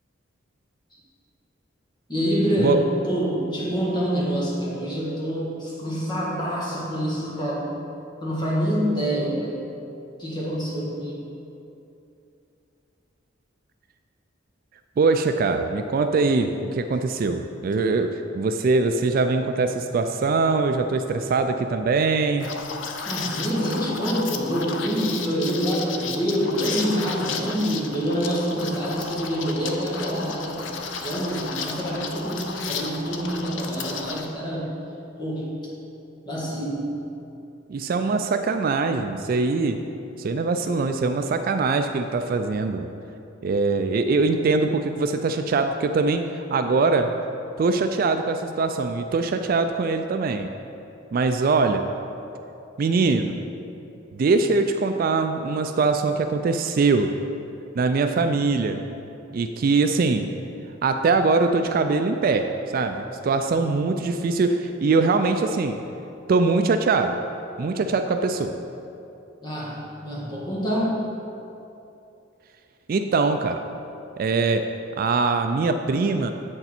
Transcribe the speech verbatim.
E aí, Breno, Bo- pô, te contar um negócio, cara. Hoje eu tô descansadaço com isso, cara. Tu não faz nem ideia, velho. O que que aconteceu comigo? Poxa, cara, me conta aí o que aconteceu. Eu- eu- você, você já vem contar essa situação, eu já estou estressado aqui também. Cara, nem, nem te conto, pô. Foi bem isso. Eu entrei no modo capoeira, bem em casa, tranquilo. Peguei um negócio aqui em casa, escrevi no dedo, vou treinar. Vamos, vamos trabalhar tudo, fazer tudo bonito, trabalhar demais, caramba. Pô, vacilo. Isso é uma sacanagem. Isso aí, isso aí não é vacilo, não. Isso é uma sacanagem que ele está fazendo. É, eu eu entendo por que que você está chateado, porque eu também agora estou chateado com essa situação e estou chateado com ele também. Mas olha, menino, deixa eu te contar uma situação que aconteceu na minha família e que, assim, até agora eu tô de cabelo em pé, sabe? Situação muito difícil e eu realmente, assim, tô muito chateado, muito chateado com a pessoa. Ah, mas pode contar. Então, cara, é, a minha prima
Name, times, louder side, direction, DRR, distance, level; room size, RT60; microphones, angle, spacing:
voice 1, 2.1-7.7 8.2-9.7 10.2-11.3 23.0-34.8 35.2-35.6 36.2-36.8 69.4-71.0, equal, 25° left, -5 dB, 1.7 m, -26 dB
voice 2, 15.0-22.5 37.7-39.8 40.2-42.9 43.4-47.1 47.6-50.6 51.1-51.9 52.8-53.4 54.1-57.2 57.8-58.9 59.3-60.3 60.8-65.8 66.3-67.2 67.6-68.6 72.9-73.6 74.2-74.7 75.0-76.3, right 3 dB, 50° right, 7 dB, 0.3 m, -22 dB
Liquid, 22.4-34.3, left 5 dB, 75° left, 0.6 m, -33 dB
8.1 x 6.6 x 4.3 m, 2.8 s
head